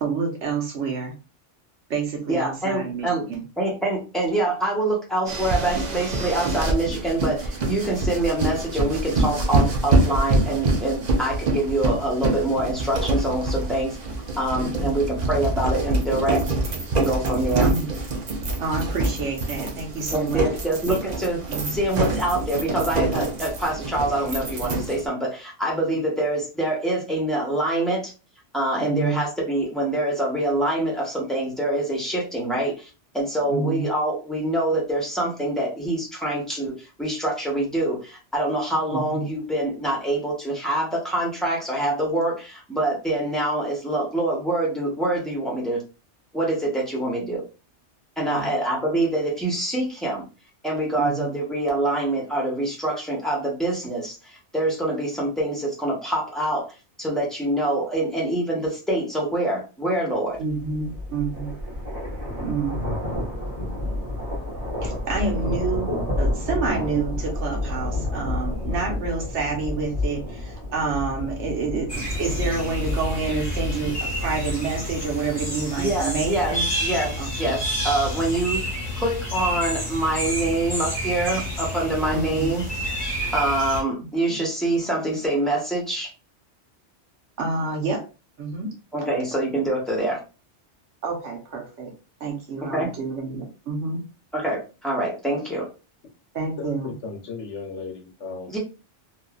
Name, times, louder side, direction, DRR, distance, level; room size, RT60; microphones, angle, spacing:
voice 1, 0.0-1.2 1.9-3.4 14.6-14.9 17.5-17.9 18.6-20.4 20.9-21.0 21.5-21.8 28.8-29.2 33.5-33.8 38.9-39.2 48.3-48.5 51.0-51.4 60.4-61.5 62.4-62.8 64.8-76.7 77.2-77.6 82.1-82.5 84.3-84.4 87.4-88.0 88.4-88.7 91.0-91.9 92.2-94.0 96.3-96.9, right 4 dB, 70° right, 1 dB, 1.2 m, -28 dB
voice 2, 2.3-3.2 3.6-14.0 14.4-17.7 20.1-21.4 21.7-28.1 28.5-32.9 33.1-45.8 46.3-47.4 48.2-50.2 50.6-56.6 57.0-60.4 75.8-76.5 76.8-77.1 77.4-82.6 83.3-86.1 88.9-90.2 92.7-92.9 94.3-95.7 98.5-98.6, right 1 dB, ahead, -3 dB, 1.0 m, -25 dB
sound 1, 5.3-25.1, right 2 dB, 45° right, 0.6 m, -25 dB
sound 2, 60.5-75.0, left 1 dB, 30° right, 1.3 m, -30 dB
sound 3, 71.9-83.8, equal, 30° left, 1.0 m, -29 dB
voice 3, 96.6-98.6, left 4 dB, 75° left, 1 dB, 1.2 m, -35 dB
3.3 x 2.6 x 2.3 m, 0.31 s
omnidirectional pair, 1.2 m